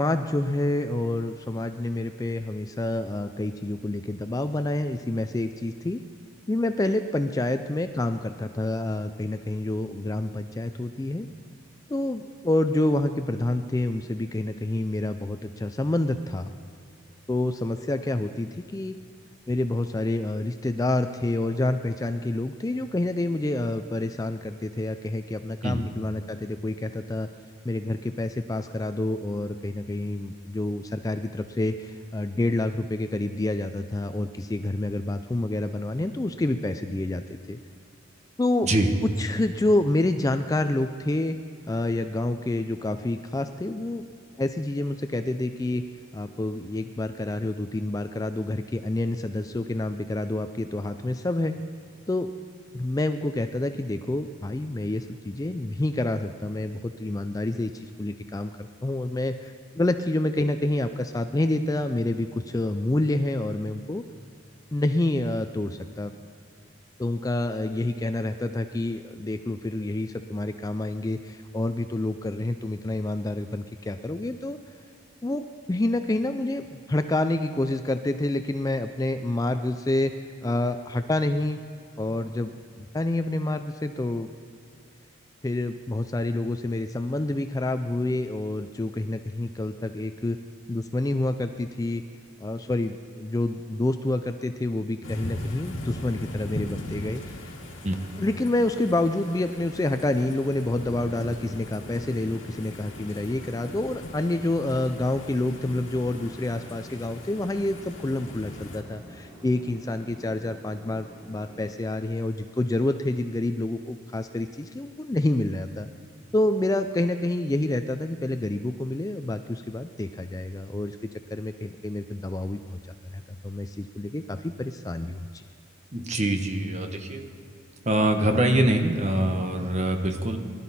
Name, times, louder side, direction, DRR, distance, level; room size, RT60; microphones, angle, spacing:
voice 1, 0.0-6.0 6.5-11.3 11.9-16.5 17.3-19.0 19.5-27.3 27.6-37.2 37.5-37.6 38.4-38.7 39.2-41.4 41.7-44.1 44.4-45.8 46.1-51.6 52.1-52.3 52.7-64.0 64.7-66.1 67.0-74.6 75.2-80.1 80.4-81.6 82.0-84.3 85.4-90.4 90.7-92.0 92.4-97.6 98.2-115.9 116.3-121.0 121.3-122.8 123.1-125.4, left 1 dB, 20° left, 8 dB, 0.4 m, -28 dB
sound 1, 95.0-108.8, left 1 dB, 80° left, 2.4 m, -39 dB
sound 2, 97.9-111.7, equal, 15° right, 2.9 m, -48 dB
voice 2, 125.9-127.3 127.8-130.4, right 1 dB, 35° right, 5 dB, 1.1 m, -24 dB
20.5 x 12.0 x 4.2 m, 2.3 s
head